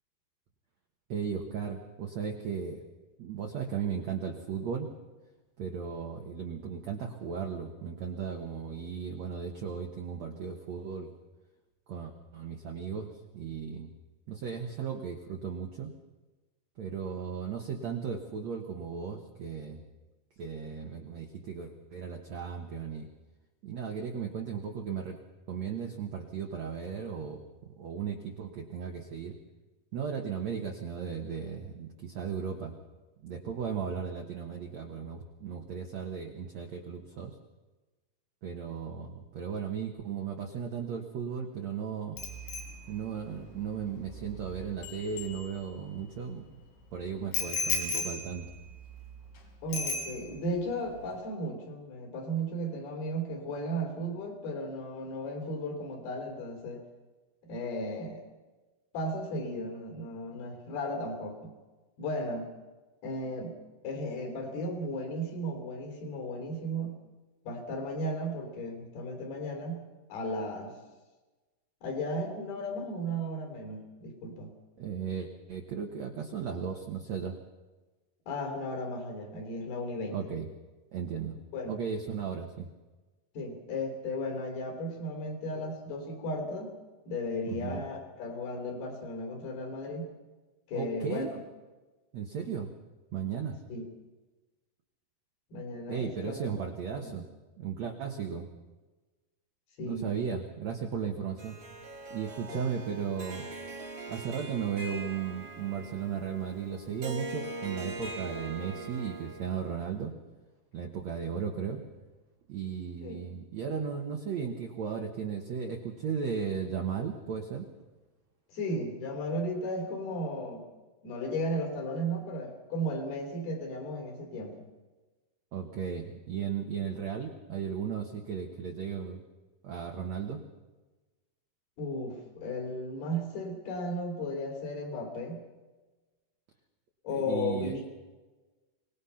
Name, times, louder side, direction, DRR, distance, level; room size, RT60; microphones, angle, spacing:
voice 1, 1.1-2.8 3.2-4.9 5.6-11.1 11.9-13.1 13.3-13.9 14.3-15.9 16.8-19.8 20.4-23.1 23.6-25.2 25.5-29.3 29.9-32.7 33.2-37.3 38.4-42.2 42.9-46.4 46.9-48.5 74.8-77.4 80.1-80.5 80.9-81.4 81.7-82.7 87.5-87.8 90.7-91.3 92.1-92.7 93.1-93.6 95.9-97.2 97.6-98.5 99.8-101.6 102.1-103.5 104.1-110.1 110.7-111.8 112.5-117.7 125.5-129.2 129.6-130.4 137.1-137.9, right 7 dB, 75° right, 3 dB, 1.6 m, -36 dB
Bicycle bell, 42.2-46.0 47.3-49.4 49.7-50.6 50.9-51.2, left 4 dB, 85° left, 5.6 m, -36 dB
voice 2, 49.6-56.8 57.4-58.3 58.9-61.5 62.0-62.5 63.0-63.6 63.8-67.0 67.4-70.7 71.8-74.5 78.3-80.2 81.5-81.8 83.3-86.7 87.0-90.1 90.7-91.3 93.7-93.8 95.5-96.6 96.9-97.2 99.8-100.2 102.5-102.7 113.0-113.2 118.5-120.6 121.0-124.7 131.8-135.4 137.0-137.9, equal, 60° left, 3 dB, 5.1 m, -35 dB
Harp, 101.4-109.8, right 2 dB, 35° right, 2.1 m, -42 dB
25.0 x 19.0 x 5.8 m, 1.2 s
omnidirectional pair, 5.3 m